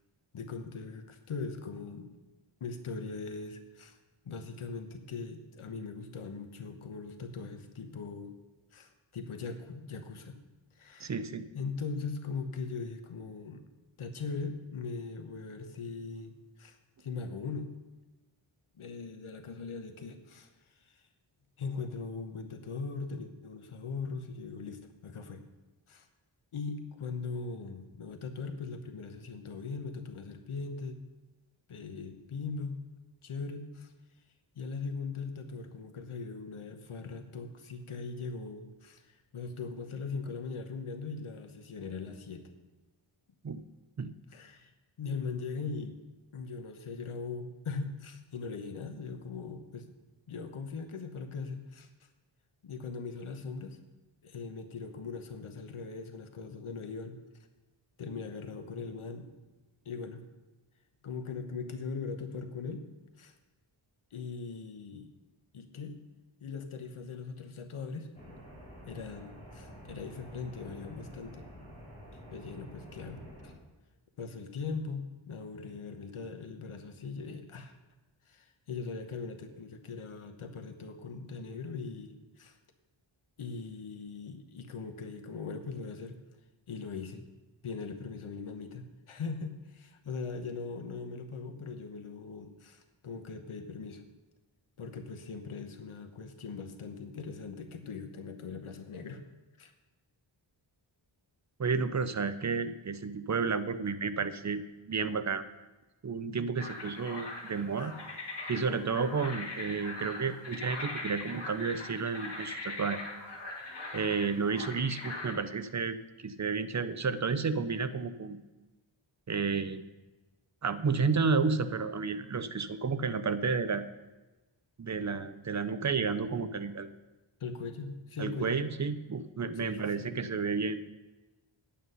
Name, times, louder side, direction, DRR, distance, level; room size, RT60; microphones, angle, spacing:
voice 1, 0.3-2.1 2.6-4.0 4.2-8.3 8.7-10.4 10.7-11.1 11.5-13.7 14.0-17.7 18.8-21.0 21.6-25.4 25.9-26.1 26.5-31.0 31.7-32.8 33.2-33.9 34.6-42.5 44.3-44.7 45.0-46.0 46.3-49.9 50.3-52.1 52.6-53.8 54.2-57.2 58.0-59.3 59.8-60.2 61.0-62.9 63.2-63.3 64.1-65.1 65.5-66.0 66.4-68.1 68.8-71.4 72.1-73.5 74.2-77.7 78.3-82.6 83.4-86.2 86.7-87.2 87.6-94.0 94.8-99.2 99.6-99.7 127.4-128.6 129.6-130.1, left 4 dB, 85° left, 7 dB, 1.1 m, -40 dB
voice 2, 11.0-11.5 43.4-43.6 44.0-44.1 101.6-104.6 104.9-105.4 106.0-107.9 108.5-113.0 113.9-118.4 119.3-119.8 120.6-123.9 124.8-126.9 128.2-130.8, right 5 dB, 35° right, 11 dB, 0.6 m, -31 dB
sound 1, 68.1-73.5, equal, 15° left, 4.2 m, -49 dB
sound 2, 106.6-115.3, left 2 dB, 55° left, 2.5 m, -41 dB
9.4 x 8.7 x 5.5 m, 1.1 s
wide cardioid pair, 110°, 48 cm